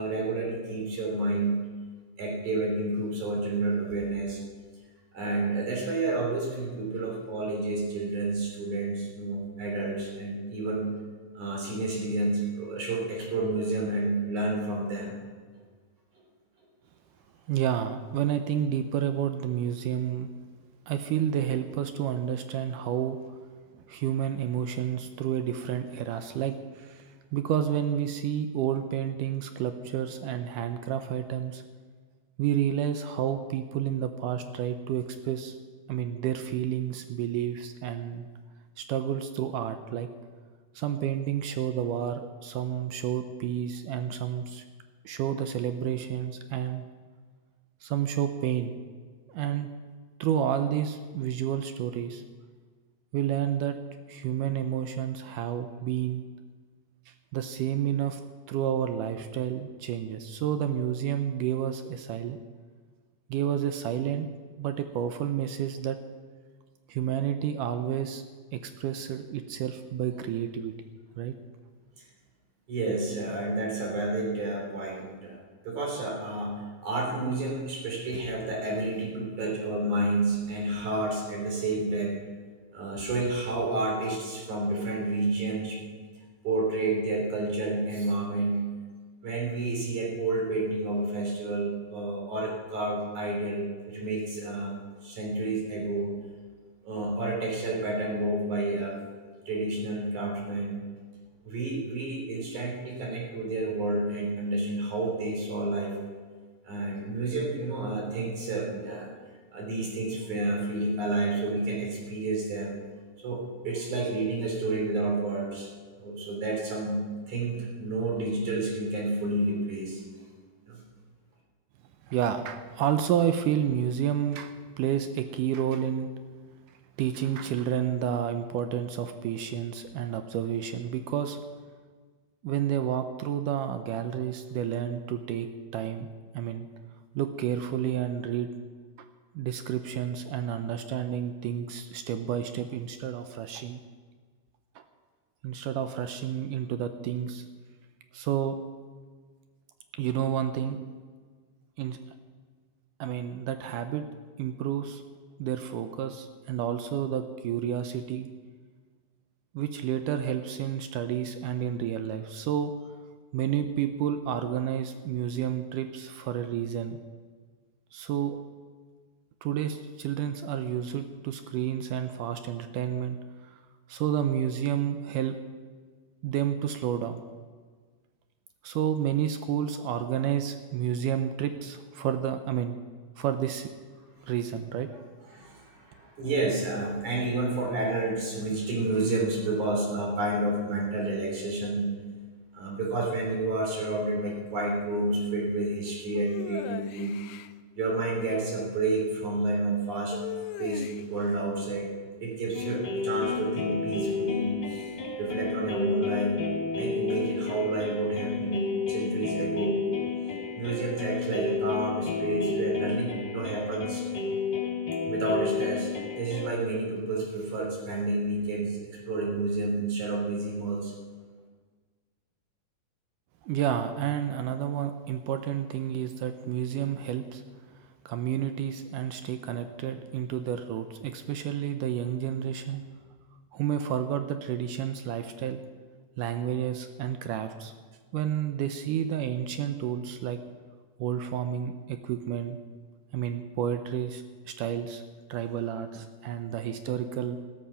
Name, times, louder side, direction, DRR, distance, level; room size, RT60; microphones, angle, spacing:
voice 1, 0.0-1.6 2.2-4.4 5.1-10.9 11.3-15.2 72.7-75.4 75.6-82.2 82.7-85.8 86.4-88.7 89.2-94.8 95.0-96.1 96.8-99.0 99.5-100.8 101.4-106.0 106.6-109.1 109.5-112.8 113.2-115.7 116.0-120.2 120.7-120.8 185.3-191.9 192.5-197.1 197.7-200.2 200.6-201.9 202.2-204.9 205.2-206.4 206.8-209.8 210.6-214.1 215.1-215.9 216.2-220.9, right 2 dB, 55° right, -1 dB, 4.4 m, -30 dB
voice 2, 17.5-20.3 20.9-23.4 23.7-31.6 32.4-35.6 35.9-38.3 38.8-40.1 40.8-44.7 45.1-46.9 47.8-48.8 49.3-49.7 50.2-52.2 53.1-53.8 54.1-56.2 57.1-58.2 58.5-62.4 63.3-64.3 64.6-66.0 66.9-68.2 68.5-70.7 71.2-71.3 122.1-126.1 127.0-131.4 132.4-135.5 135.7-136.1 136.3-136.7 137.2-138.5 139.4-143.8 144.8-144.9 145.4-147.4 148.1-148.6 150.0-150.8 151.8-152.0 153.0-154.0 154.4-155.0 155.4-158.3 159.5-162.7 163.3-167.0 167.9-168.4 169.4-173.2 173.9-175.4 176.2-177.2 178.6-182.8 183.2-183.7 184.3-184.9 223.4-227.4 228.1-232.8 233.5-235.6 236.2-237.7 238.1-240.4 241.0-242.6 243.1-245.0 245.3-247.4, right 10 dB, 80° right, 8 dB, 2.0 m, -30 dB
sound 1, 196.1-197.5 200.1-201.3, left 13 dB, 85° left, 1.9 m, -37 dB
sound 2, 202.5-216.5, left 5 dB, 60° left, 1.1 m, -31 dB
14.5 x 13.0 x 5.7 m, 1.5 s
omnidirectional pair, 4.3 m